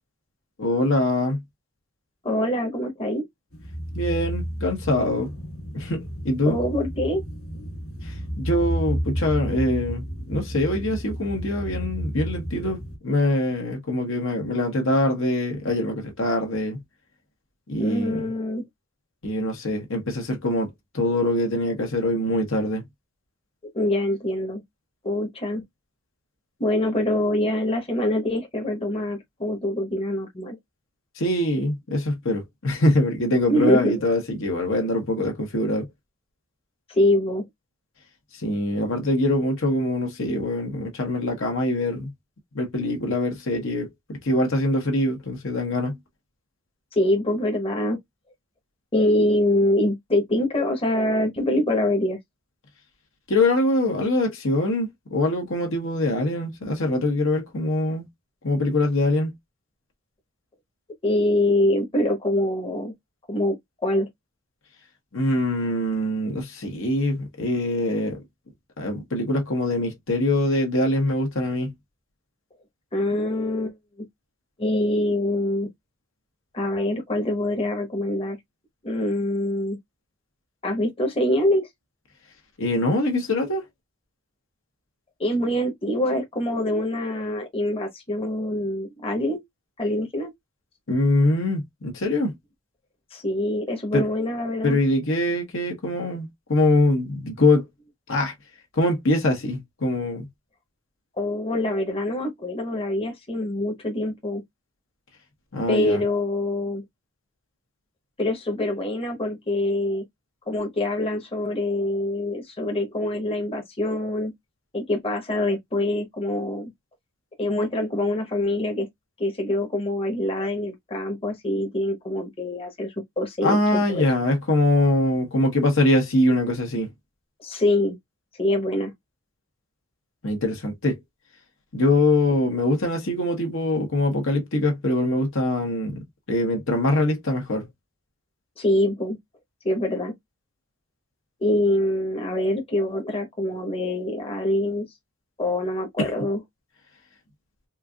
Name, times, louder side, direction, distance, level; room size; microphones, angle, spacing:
voice 1, 0.6-1.4 3.9-5.3 5.7-6.6 8.0-16.8 17.7-18.3 19.2-20.7 20.9-22.8 31.2-35.9 38.3-42.1 42.5-46.0 53.3-58.1 58.4-59.3 65.1-68.2 68.8-71.7 82.6-83.6 90.9-92.3 93.9-94.1 94.6-97.7 98.1-98.3 98.7-100.3 105.5-106.0 123.4-126.9 130.2-131.0 131.7-136.0 136.3-137.7 146.0-146.1, left 1 dB, 65° left, 1.2 m, -23 dB
voice 2, 2.2-3.3 6.4-7.2 17.8-18.6 23.7-24.6 25.0-25.6 26.6-30.6 33.5-33.9 36.9-37.4 46.9-48.0 48.9-52.2 61.0-62.9 63.3-63.6 63.8-64.1 72.9-74.1 74.6-75.7 76.5-78.4 78.8-79.8 80.6-81.7 85.2-89.4 89.8-90.3 93.1-94.8 101.2-104.4 105.7-106.8 108.2-110.0 110.5-114.3 114.7-116.7 117.4-118.9 119.2-124.1 127.4-128.0 128.4-128.9 138.6-139.2 139.6-140.1 141.4-144.8 145.4-146.4, left 1 dB, 25° left, 1.1 m, -24 dB
sound 1, 3.5-13.0, equal, 80° left, 1.7 m, -32 dB
4.4 x 2.6 x 2.3 m
head